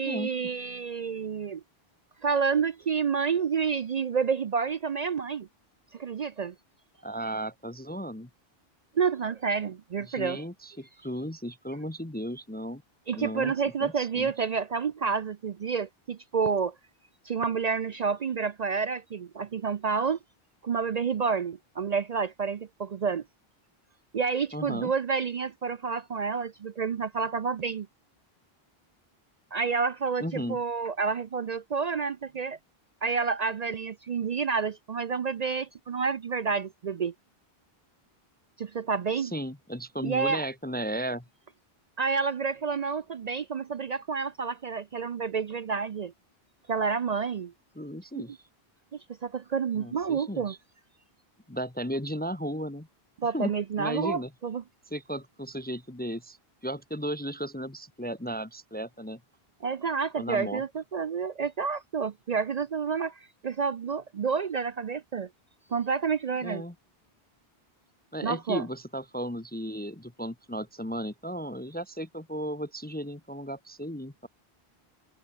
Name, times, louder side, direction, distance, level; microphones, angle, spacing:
voice 1, 0.0-1.6 2.2-5.5 5.9-6.5 9.0-10.4 13.1-16.7 17.2-20.2 20.6-23.2 24.1-27.9 29.5-32.6 33.0-37.1 38.6-39.3 40.0-40.4 42.0-46.1 46.7-47.5 48.1-48.2 49.2-50.5 53.2-54.6 59.6-65.3 65.7-66.6 68.2-68.6, right 5 dB, 50° right, 0.6 m, -29 dB
voice 2, 7.0-8.3 10.1-12.8 13.1-13.5 13.8-14.3 24.5-24.9 30.2-30.6 39.2-41.2 47.8-48.4 49.7-50.6 51.5-52.9 53.3-54.3 54.9-56.4 56.6-59.2 60.2-60.6 66.4-66.7 68.1-74.3, equal, 10° left, 1.0 m, -35 dB
omnidirectional pair, 1.0 m